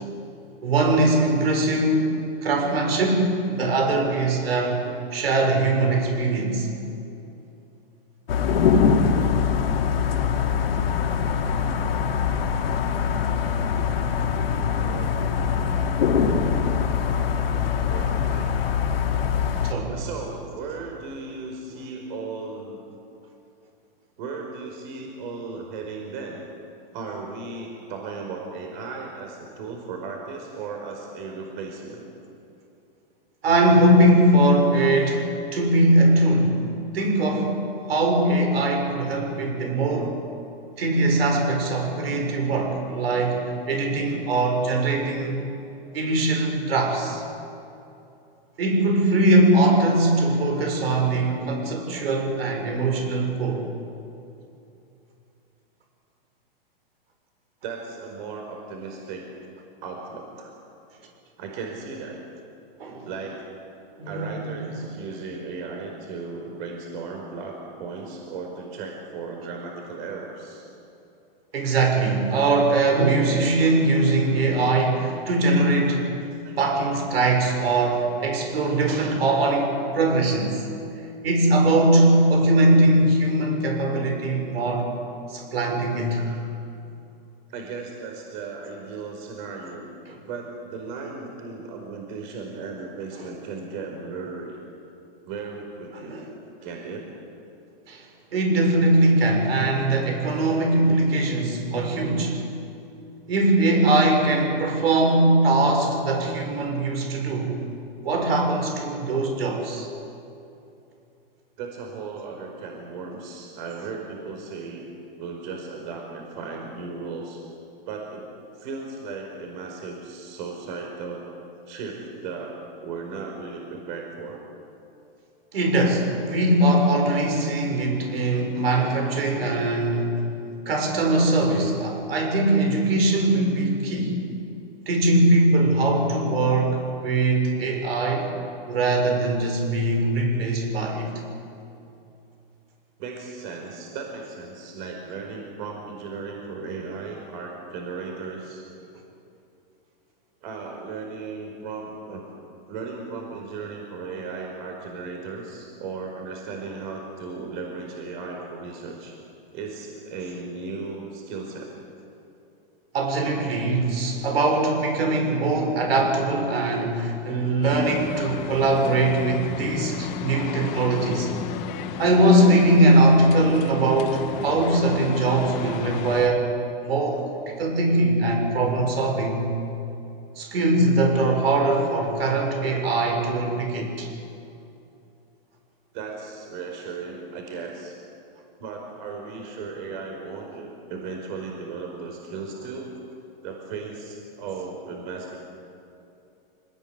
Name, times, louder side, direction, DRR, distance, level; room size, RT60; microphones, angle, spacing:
voice 1, 0.6-2.2 2.4-4.8 5.1-6.7 19.6-19.9 33.4-36.6 36.9-37.6 37.9-40.1 40.8-45.4 45.9-47.2 48.6-53.6 62.8-63.1 64.0-64.6 71.5-76.0 76.6-80.6 81.2-84.9 85.3-86.2 90.1-90.2 93.2-93.3 95.9-96.3 97.9-98.1 98.3-102.4 103.3-107.5 108.0-109.9 125.5-130.2 130.7-134.1 134.9-138.3 138.7-141.1 162.9-171.3 172.0-176.5 176.8-179.5 180.4-184.1, right 2 dB, 80° right, 3 dB, 7.4 m, -21 dB
sound 1, 8.3-19.7, left 6 dB, 80° left, 3.2 m, -23 dB
voice 2, 14.8-16.1 17.9-18.5 19.9-22.8 24.2-26.4 26.9-32.1 57.6-59.2 59.8-60.5 61.4-62.2 63.0-63.4 64.0-70.6 75.6-75.9 76.4-76.9 78.6-78.8 86.1-86.4 87.5-89.9 90.3-94.6 95.2-96.2 96.6-97.1 111.6-114.9 115.2-117.4 117.9-118.3 118.5-121.2 121.7-124.4 143.0-148.6 150.4-152.2 152.7-159.1 159.5-161.7 168.1-168.4 185.9-188.0 188.6-192.9 193.4-195.4, right 4 dB, 50° right, 1 dB, 5.0 m, -36 dB
sound 2, 167.6-176.3, left 8 dB, 45° left, 1.9 m, -33 dB
25.5 x 20.0 x 9.9 m, 2.8 s
hypercardioid pair, 140°, 29 cm